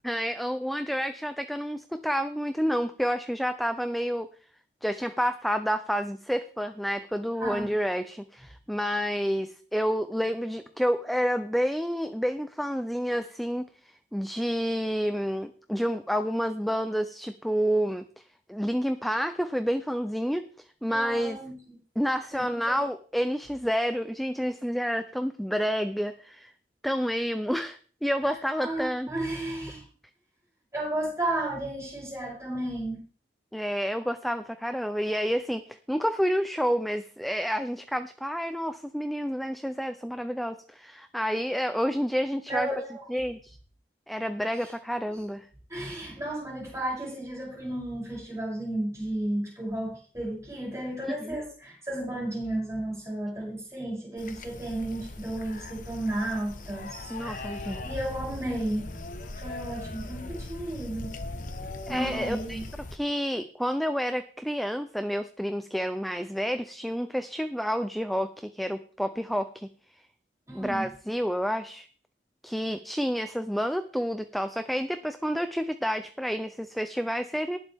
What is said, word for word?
Ai, o One Direction até que eu não escutava muito não, porque eu acho que já tava meio, já tinha passado da fase de ser fã na época do One Ah, Direction. Mas eu lembro de que eu era bem, bem fãzinha assim de, de um- algumas bandas tipo Linkin Park, eu fui bem fãzinha, mas nossa, nacional N X Zero, gente, N X Zero era tão brega, tão emo, e eu gostava tanto. eu gostava de N X Zero também. É, eu gostava pra caramba. E aí, assim, nunca fui num show, mas é, a gente ficava tipo, ai, nossa, os meninos da N X Zero são maravilhosos. Aí, é, hoje em dia a gente olha e fala assim, gente, era brega pra caramba. Nossa, mas eu te falar que esses dias eu fui num festivalzinho de, tipo, rock que teve aqui, teve todas Uhum. essas, essas bandinhas da nossa adolescência, teve C P M vinte e dois, Detonautas, Nossa, muito bom. e eu amei. Foi ótimo, foi muito divertido. É, eu Amei. lembro que quando eu era criança, meus primos que eram mais velhos tinham um festival de rock, que era o Pop Rock Hum. Brasil, eu acho, que tinha essas bandas tudo e tal. Só que aí depois, quando eu tive idade pra ir nesses festivais, ele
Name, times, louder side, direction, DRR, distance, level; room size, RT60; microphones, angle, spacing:
voice 1, 0.0-4.3 4.8-13.7 14.1-18.0 18.5-21.4 22.0-26.5 26.8-29.1 33.5-42.7 43.1-43.6 44.1-45.5 51.2-51.4 57.1-57.8 61.9-62.6 62.9-69.7 70.5-71.9 72.4-77.6, equal, ahead, 9 dB, 0.5 m, -29 dB
voice 2, 20.9-21.8 22.3-22.7 28.6-29.8 30.7-33.0 42.5-43.0 44.6-44.7 45.7-58.9 59.3-61.1 61.9-62.6 70.5-70.8, right 1 dB, 15° right, -5 dB, 7.4 m, -33 dB
sound 1, 54.2-63.0, left 2 dB, 45° left, 1.1 m, -39 dB
19.5 x 7.3 x 3.5 m, 0.43 s
head